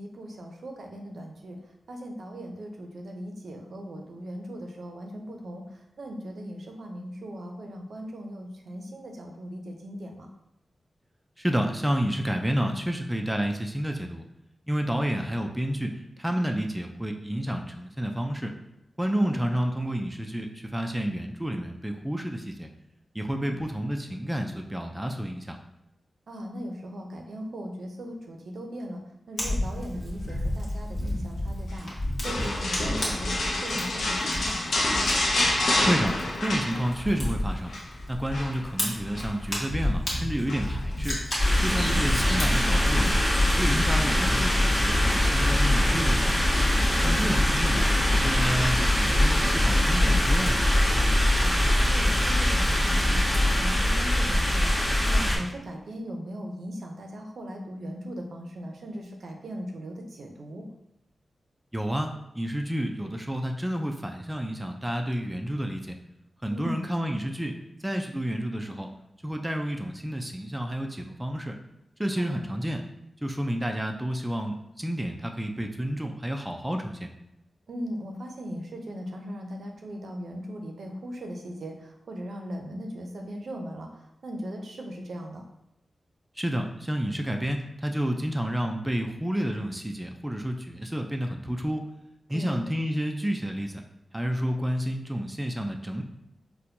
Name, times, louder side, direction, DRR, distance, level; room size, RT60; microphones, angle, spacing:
voice 1, 0.0-1.6 1.9-10.3 19.1-19.4 23.4-23.6 26.3-29.0 29.3-34.8 41.8-42.1 47.0-47.3 51.4-60.7 66.5-66.8 72.2-72.4 77.7-85.4 92.3-92.6, equal, 75° right, 2 dB, 0.5 m, -38 dB
voice 2, 11.4-14.3 14.7-18.5 19.0-22.7 23.1-25.6 35.8-37.7 38.1-41.2 41.6-43.2 43.6-46.5 47.0-47.9 48.1-50.7 61.7-66.0 66.4-67.5 67.8-68.9 69.2-71.6 72.0-72.8 73.2-77.1 86.4-91.8 92.3-93.8 94.1-96.0, equal, 10° right, 3 dB, 0.3 m, -30 dB
Fire, 29.4-43.1, left 1 dB, 50° left, 1.3 m, -32 dB
sound 1, 32.2-37.2 37.5-37.9 38.3-39.3 40.5-40.9 41.4-41.6, left 1 dB, 85° left, 0.6 m, -28 dB
sound 2, 41.4-55.4, left 1 dB, 15° left, 1.2 m, -22 dB
4.2 x 2.2 x 2.6 m, 0.88 s
cardioid pair, 75°, 0 cm